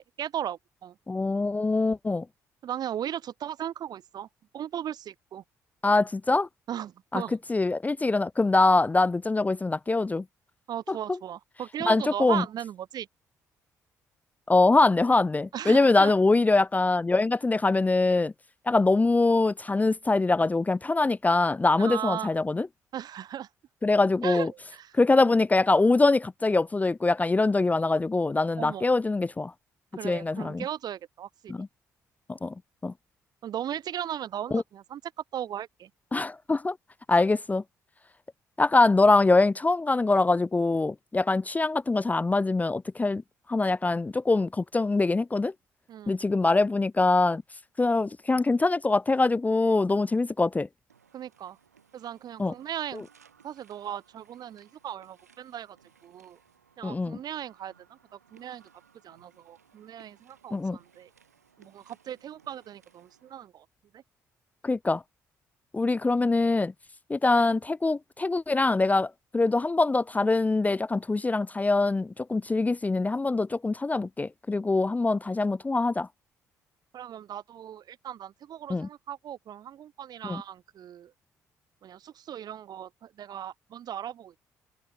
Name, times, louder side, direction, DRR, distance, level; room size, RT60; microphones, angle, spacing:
voice 1, 0.0-0.9 2.6-4.3 4.5-5.4 6.7-7.4 10.7-13.1 15.5-16.1 21.8-22.3 22.9-23.5 24.2-25.0 28.6-28.9 29.9-31.5 33.4-35.0 35.3-35.9 45.9-46.2 51.1-51.6 51.9-53.0 53.4-55.8 56.0-56.4 56.8-58.0 58.3-58.6 59.0-61.1 61.6-63.6 63.9-64.0 76.9-81.1 81.8-84.3, right 10 dB, 55° right, 1.1 m, -37 dB
voice 2, 1.1-2.2 5.8-6.5 7.1-7.2 7.5-10.2 10.9-11.2 11.8-12.4 14.5-18.3 18.7-22.7 23.8-24.5 25.0-29.5 30.0-30.6 31.5-31.7 32.3-32.5 32.8-32.9 34.5-34.6 36.1-36.8 37.1-37.6 38.6-43.2 43.5-45.5 46.1-47.4 47.8-50.7 52.4-52.5 52.9-53.0 56.8-57.2 60.5-60.8 64.6-65.0 65.7-66.7 67.1-76.1 78.7-78.9 80.2-80.4, left 3 dB, 20° left, 0.5 m, -23 dB
sound 1, 50.9-63.5, right 7 dB, 90° right, 5.0 m, -62 dB
open air
figure-of-eight pair, 45°, 8 cm